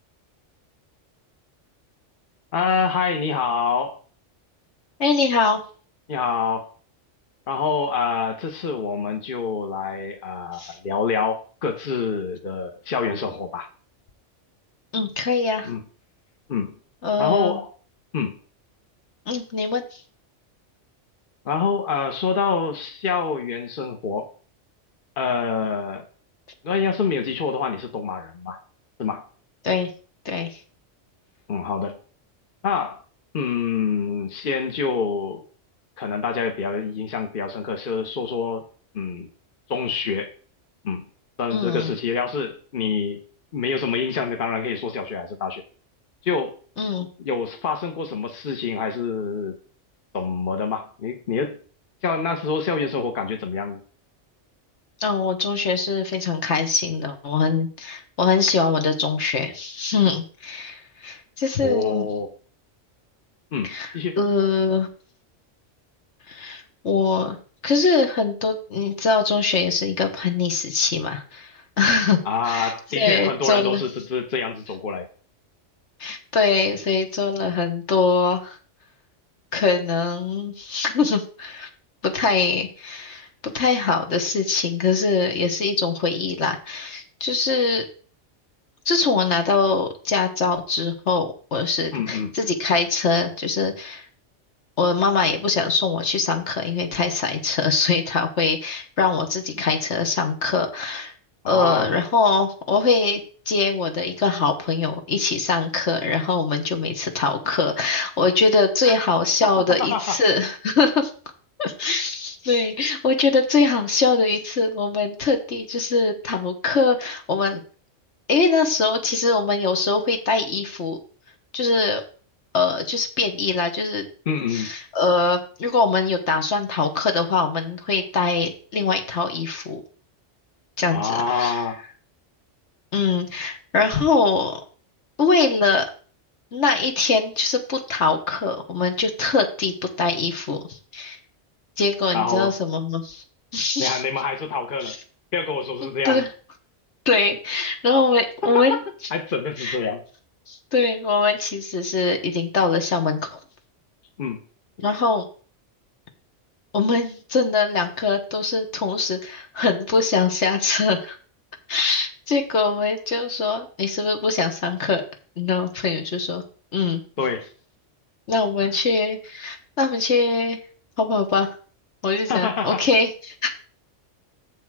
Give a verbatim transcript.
啊，嗨，你好，哎，你好。你好。然后啊、呃这次我们就来啊、呃聊聊各自的校园生活吧。嗯，可以啊。嗯嗯。然呃，后嗯，嗯，你问。然后啊、呃说到校园生活，呃，那要是没有记错的话，你是东马人吧？是吗？对对。嗯，好的。那嗯，先就可能大家也比较印象比较深刻，是说说嗯中学，嗯，但这个时嗯期要是你没有什么印象的，当然可以说小学还是大学，就嗯。有发生过什么事情还是怎么的吗？你你的像那时候校园生活感觉怎么样？那我中学是非常开心的，我很我很喜欢我的中学。哼，就是哦，嗯，继续。呃，我可是很多你知道中学也是一个叛逆时期嘛。啊，的确很对，做了多人都是这这这样子走过来的。对，所以做了很多可能不太不太好的事情，可是也是一种回忆啦。就是自从我拿到驾照之后，我是嗯嗯自己开车，就是我妈妈也不想送我去上课，因为太塞车，所以她会让我自己开车上课。啊呃，然，OK。后我会接我的一个好朋友一起上课，然后我们就每次逃课。我觉得最好笑的一次。对，我觉得最好笑的一次，我们特地就是逃课，我们因为那时候其实我们有时候会带衣服，就是呃就是便衣啦，就是嗯嗯呃如果我们有打算逃课的话，我们会带另外一套衣服这样子。啊，嗯，然后为了那一天就是不逃课，我们就特地不带衣服。结果你知道然后什么吗？你看你们还是逃课了，不要跟我说是这样，对对，然后我们我们还真的是这样。对，我们其实是已经到了校门口，嗯，然后我们真的两个都是同时很不想下车。结果我们就说你是不是不想上课？然后朋友就说嗯，对。那我们去，那我们去跑跑吧。我就想 OK。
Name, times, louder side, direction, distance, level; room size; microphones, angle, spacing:
voice 1, 2.5-4.0 6.1-6.7 7.5-13.7 15.6-15.8 16.5-16.7 17.2-17.7 18.1-18.4 21.4-24.3 25.2-26.1 26.6-28.6 29.0-29.3 31.5-32.0 32.6-33.0 33.3-35.4 36.0-38.6 38.9-39.3 39.7-40.3 40.8-41.0 41.4-43.2 43.5-45.6 46.2-46.6 47.2-49.5 50.1-51.6 52.0-53.8 61.6-62.3 63.5-64.2 72.3-75.1 91.9-92.3 101.4-101.9 108.8-108.9 109.8-110.2 124.3-124.7 130.9-131.8 142.1-142.5 143.8-145.0 145.3-146.2 148.4-148.8 149.1-150.0 154.2-154.4 167.2-167.5 172.3-172.8, left 5 dB, 50° left, 1.1 m, -26 dB
voice 2, 5.0-5.6 10.5-10.8 14.9-15.7 17.0-17.6 19.3-20.0 29.6-29.9 30.2-30.6 41.5-41.9 46.8-47.1 55.0-62.1 63.6-64.9 66.3-67.4 67.6-71.5 71.8-72.2 72.4-73.8 76.0-78.6 79.5-81.7 82.0-87.8 88.9-94.0 94.8-101.1 101.5-103.2 103.5-111.1 111.6-117.6 118.3-121.0 121.5-122.0 122.5-124.1 124.5-129.8 130.8-131.6 132.9-134.6 135.2-135.8 136.5-139.7 140.0-141.2 141.8-143.2 143.5-144.0 144.8-145.0 146.0-146.3 147.1-148.8 149.6-149.8 150.5-153.4 154.8-155.3 156.7-161.2 161.7-165.0 165.4-166.4 166.7-167.0 168.3-170.6 171.0-171.6 172.0-173.5, left 4 dB, 70° left, 1.5 m, -22 dB
7.3 x 6.4 x 4.6 m
omnidirectional pair, 1.3 m